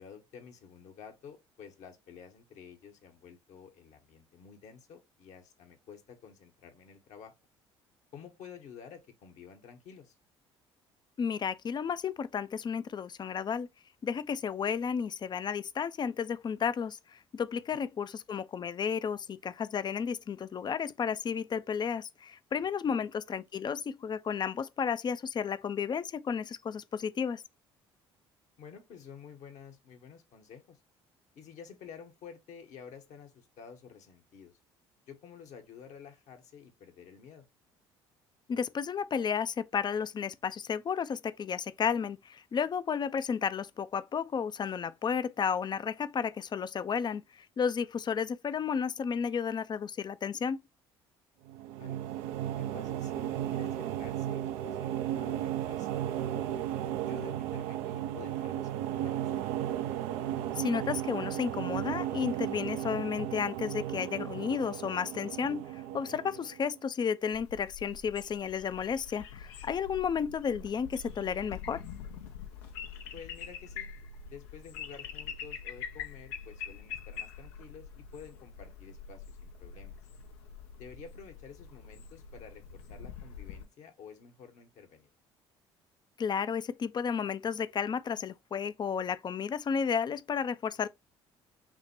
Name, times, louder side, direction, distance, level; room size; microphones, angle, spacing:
voice 1, 0.0-7.3 8.1-10.2 17.7-17.8 22.6-23.0 28.6-30.8 31.4-34.6 35.1-37.5 51.7-52.0 52.4-56.6 57.0-59.5 66.2-66.3 69.7-69.8 73.1-73.9 74.3-80.0 80.8-85.1, left 7 dB, 60° left, 1.1 m, -51 dB
voice 2, 11.2-13.7 14.0-27.4 38.5-47.2 47.6-50.6 60.6-71.8 86.2-90.9, left 6 dB, 30° left, 0.4 m, -32 dB
sound 1, 51.5-66.8, right 12 dB, 75° right, 0.4 m, -35 dB
Bald Eagle, 67.3-83.6, left 7 dB, 80° left, 0.6 m, -45 dB
5.9 x 2.1 x 3.0 m
hypercardioid pair, 60°, 14 cm